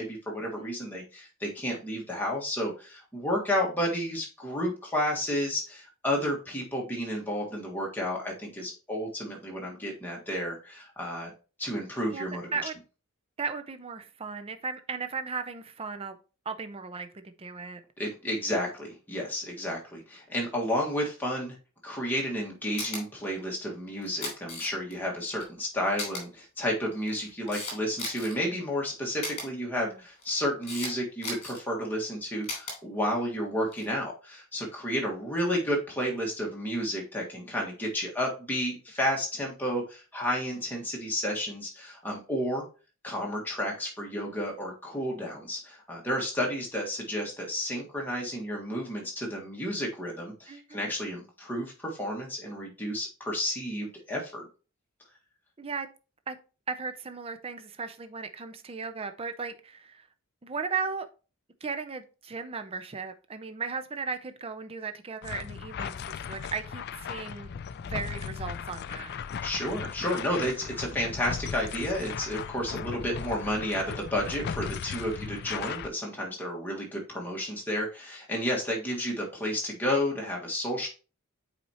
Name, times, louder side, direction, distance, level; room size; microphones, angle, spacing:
voice 1, 0.0-11.3 11.6-12.5 18.0-21.6 21.8-42.6 43.0-54.5 69.4-80.9, equal, 10° left, 1.6 m, -31 dB
voice 2, 13.4-16.2 16.5-17.8 29.7-30.0 50.5-50.9 55.6-55.9 56.3-56.4 56.7-60.1 60.4-61.1 61.6-67.5 67.8-69.2, right 5 dB, 25° right, 0.5 m, -36 dB
Camera, 22.8-23.0 24.0-25.0 25.4-25.5 26.0-26.2 26.9-28.3 29.2-29.4 30.2-30.9 31.2-31.6 32.4-32.7 33.6-33.9, left 2 dB, 30° left, 2.8 m, -35 dB
sound 1, 65.2-75.9, left 7 dB, 50° left, 0.3 m, -37 dB
8.4 x 4.3 x 2.9 m
head